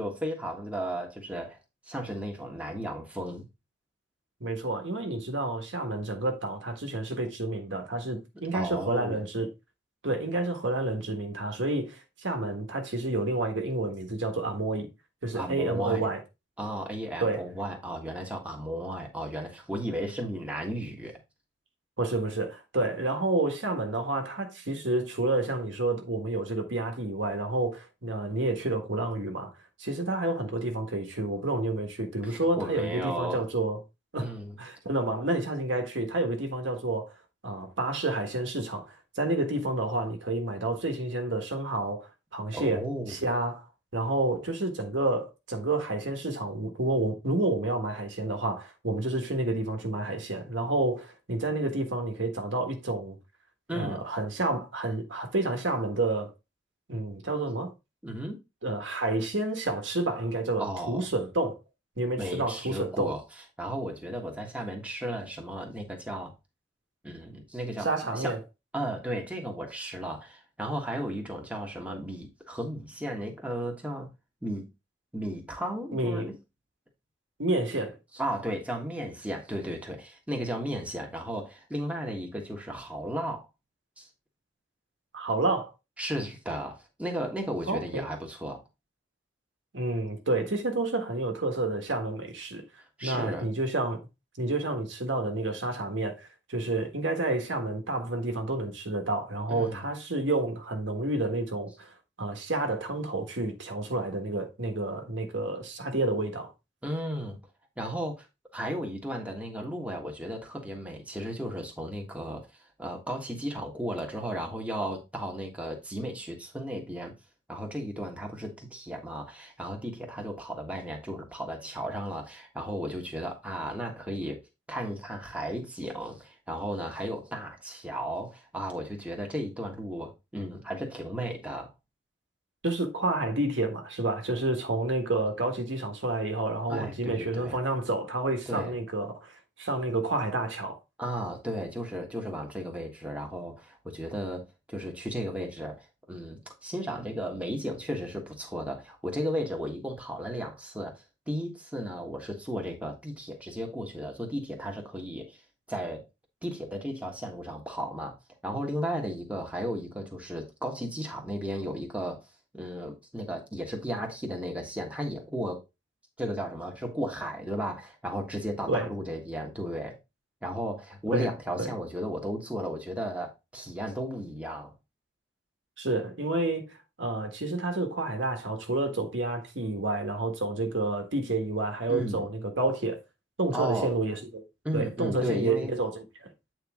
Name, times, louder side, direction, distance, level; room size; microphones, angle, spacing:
voice 1, 0.0-1.6 1.9-3.4 8.5-9.2 15.3-16.1 16.6-21.2 32.2-33.4 34.2-34.6 42.5-43.1 53.7-54.0 58.0-58.4 60.6-61.1 62.2-63.2 63.6-66.3 67.0-68.3 68.7-74.1 74.4-74.7 75.1-76.4 78.1-83.5 84.0-84.1 86.0-88.6 93.0-93.5 99.5-99.8 106.8-107.4 107.8-108.3 108.5-112.5 112.8-117.1 117.5-124.4 124.7-131.7 136.7-137.6 138.5-138.7 141.0-150.9 151.3-155.4 155.7-156.1 156.4-158.1 158.4-162.2 162.5-165.6 166.2-169.9 170.4-174.7 181.9-182.3 183.5-183.9 184.6-185.7, equal, 10° right, 1.5 m, -34 dB
voice 2, 4.4-9.5 10.0-14.9 15.2-16.2 17.2-17.4 22.0-29.5 29.8-33.8 34.1-34.3 34.6-37.1 37.4-42.8 43.1-43.7 43.9-53.2 53.7-56.3 56.9-57.7 58.6-61.5 62.0-63.1 67.8-68.4 75.9-76.2 77.4-78.0 85.1-85.7 87.7-88.1 89.7-92.6 93.0-94.0 94.4-101.9 102.2-106.5 132.6-139.3 139.6-140.8 168.7-168.9 171.1-171.3 171.6-171.7 175.8-183.0 183.4-184.4 184.7-186.3, right 2 dB, 90° right, 1.6 m, -29 dB
8.5 x 4.6 x 3.6 m
head